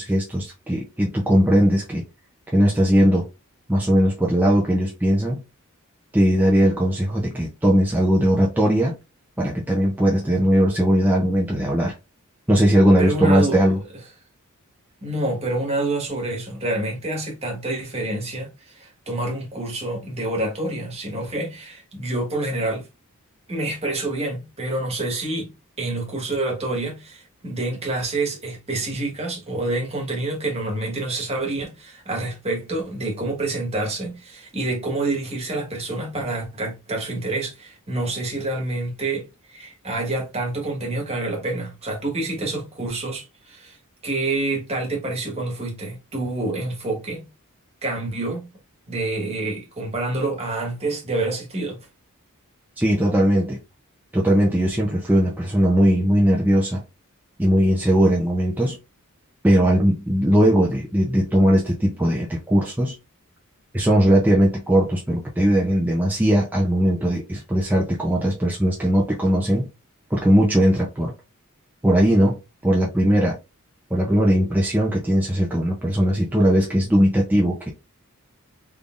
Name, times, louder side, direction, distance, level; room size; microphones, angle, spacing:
voice 1, 0.0-2.0 2.5-3.3 3.7-5.4 6.1-9.0 9.4-11.9 12.5-13.8 52.8-53.6 54.1-56.8 57.4-58.8 59.4-63.0 63.7-69.7 70.1-71.1 71.8-73.4 73.9-77.7, equal, 10° right, 0.6 m, -19 dB
voice 2, 13.0-13.6 15.0-22.9 23.5-43.8 44.0-47.3 47.8-48.5 48.9-51.8, right 2 dB, 30° right, 1.4 m, -27 dB
3.8 x 3.4 x 2.5 m
head